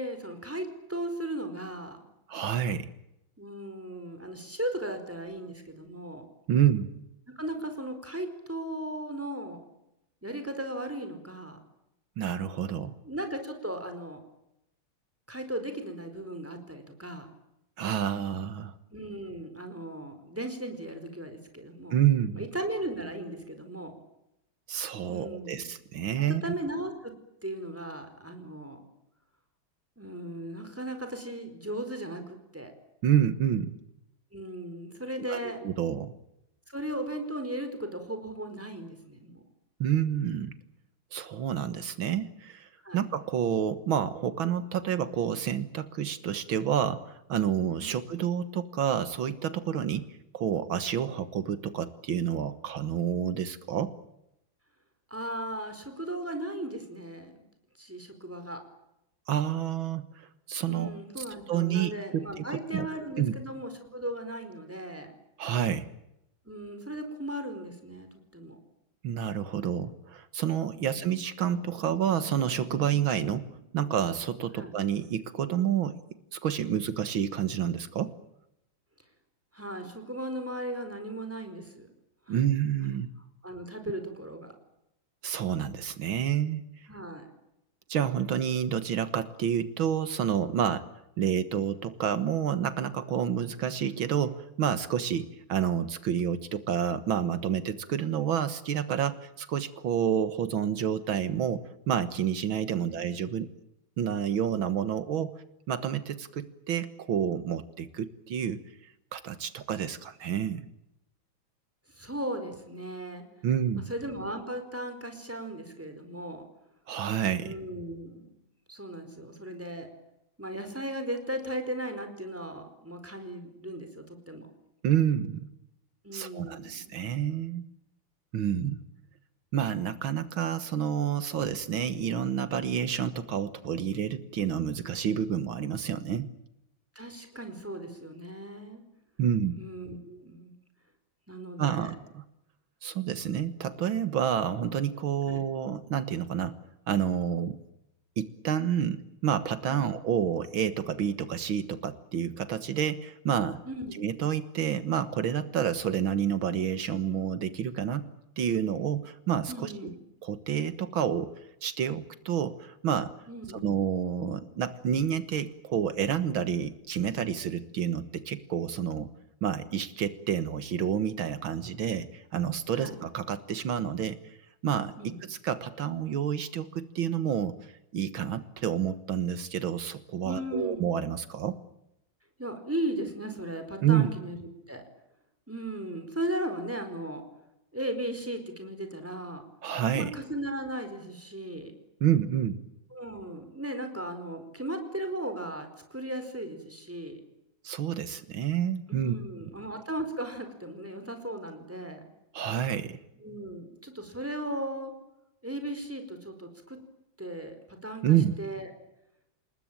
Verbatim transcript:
で、その解凍するのが、はい。うーん、あの、シチューとかだったらいいんですけども、うん。なかなかその解凍のやり方が悪いのか、なるほど。なんかちょっとあの、解凍できてない部分があったりとか、ああ、うん、あの、電子レンジでやるときはですけどうも、ま、ん。炒めるんならいいんですけども、うそうでん、すね。温め直すっていうのが、あの、うん、なかなか私上手じゃなくって、うんうん。うん、それなるほで、ど。それをお弁当に入れるってことはほぼほぼないんですね、もうーん、そうなんですね。う。はい。なんかこう、まあ、他の例えばこう選択肢としては、あの、うん。食堂とかそういったところに、こう足を運ぶとかっていうのは可能ですか？ああ、食堂がないんですね、うち職場が。ああ、そのうん、そうなんですよ。なん外にで、ま、行くっていうことも売店はあるんうん、ですけども、食堂がないので、はい。うん、それで困るんですね、とっても。なるほど。そのうん、休み時間とかは、その職場以外の、なんか外とはい。かに行くことも、少し難しい感じなんですか？はい、職場の周りが何もないんです。うーん、あの、食べるところが。そうなんですね。はい。じゃあ、ほんとにどちらかっていうと、その、まあ、冷凍とかもなかなかこう難しいけど、まあ、少しあの、作り置きとか、まあ、まとめて作るのは好きだから、少しこう保存状態も、まあ、気にしないでもうん。大丈夫なようなものをまとめて作って、こう持っていくっていう形とかですかね。そうですね。ま、うん。それでもワンパターン化しちゃうんですけれども、うーはい。ん、そうなんですよ。それで、ま、野菜が絶対足りてないなっていうのは、ま、感じるんですよ、とっても。うん。うーそうなんですん。ね。うん。まあ、なかなかその、そうですね、いろんなバリエーションとかを取り入れるっていうのは難しい部分もありますよね。確かにそうですよね。うん。うーん。なので、まあ、そうですね。例えば、ほんとにはい、こう、なんていうのかな、あの、一旦、まあ、パターンはい。を エー とか ビー とか シー とかっていう形で、まあ、うん、決めといて、まあ、これだったらそれなりのバリエーションもできるかなっていうのを、まあ、少しうん、固定とかをしておくと、まあ、そうん。の、な人間ってこう選んだり決めたりするっていうのって結構その、まあ、意思決定の疲労みたいな感じで、あの、ストレスはい。がかかってしまうので、まあ、いくうん。つかパターンを用意しておくっていうのもいいかなって思ったんですけど、そこうーはどう思わん。れますか？いや、いいですね、それ、パターンうん。決めるって。うん、それならばね、あの、エー、ビー、シー って決めてたら、ま、はい。重ならないですし、うんうん。うん、ね、なんかあの、決まってる方が作りやすいですし、そうですね。うん。うん、あの、頭使わなくてもね、良さそうなので、はい。うん、ちょっとそれを エービーシー とちょっと作って、パターン化しうん。て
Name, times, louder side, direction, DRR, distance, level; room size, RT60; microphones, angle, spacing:
voice 1, 0.0-2.0 3.4-6.3 7.4-9.6 10.2-11.6 13.0-14.2 15.3-17.3 18.9-22.0 22.3-23.9 25.1-25.7 26.3-27.1 27.4-28.8 30.0-32.7 34.3-35.6 36.7-39.4 42.8-43.0 47.8-48.0 55.1-57.4 57.8-58.6 60.7-65.1 66.4-68.6 70.7-71.1 74.6-74.7 79.5-81.9 82.3-82.4 83.4-84.5 86.9-87.3 102.8-103.1 112.0-113.2 113.8-116.5 117.4-118.3 118.7-119.9 120.4-124.5 126.0-127.0 136.9-138.8 139.6-140.5 141.3-141.9 145.2-145.4 153.7-153.9 159.5-160.0 163.3-163.9 172.7-172.9 175.0-175.2 180.2-180.9 182.4-184.8 185.5-187.2 187.7-189.4 189.9-191.7 192.9-197.2 198.9-202.1 203.2-204.9 205.4-206.8 207.2-207.6 207.8-208.7, right 1 dB, 5° right, 7 dB, 4.5 m, -37 dB
voice 2, 2.3-2.9 6.5-6.9 12.2-12.9 17.8-18.7 21.9-22.5 24.7-26.5 33.0-33.8 35.3-36.1 39.8-40.5 41.1-50.1 50.3-53.9 59.3-62.4 62.7-62.9 63.2-63.3 65.4-65.9 69.0-73.5 73.7-76.0 76.3-78.1 82.3-83.1 85.2-86.6 87.9-90.9 91.2-103.5 104.0-105.3 105.7-108.6 109.1-110.7 113.4-113.9 116.9-117.5 124.8-125.5 126.1-127.7 128.3-128.8 129.5-136.3 139.2-139.6 141.6-142.2 142.8-146.6 146.9-147.6 148.2-153.6 153.9-158.0 158.4-159.9 160.2-161.3 161.6-163.1 163.6-169.1 169.4-174.2 174.6-174.9 175.2-177.5 177.9-181.6 183.8-184.1 189.6-190.1 192.0-192.6 197.6-199.2 202.3-203.0 208.0-208.3, right 9 dB, 80° right, 12 dB, 2.2 m, -29 dB
28.5 x 20.5 x 9.0 m, 0.86 s
omnidirectional pair, 2.1 m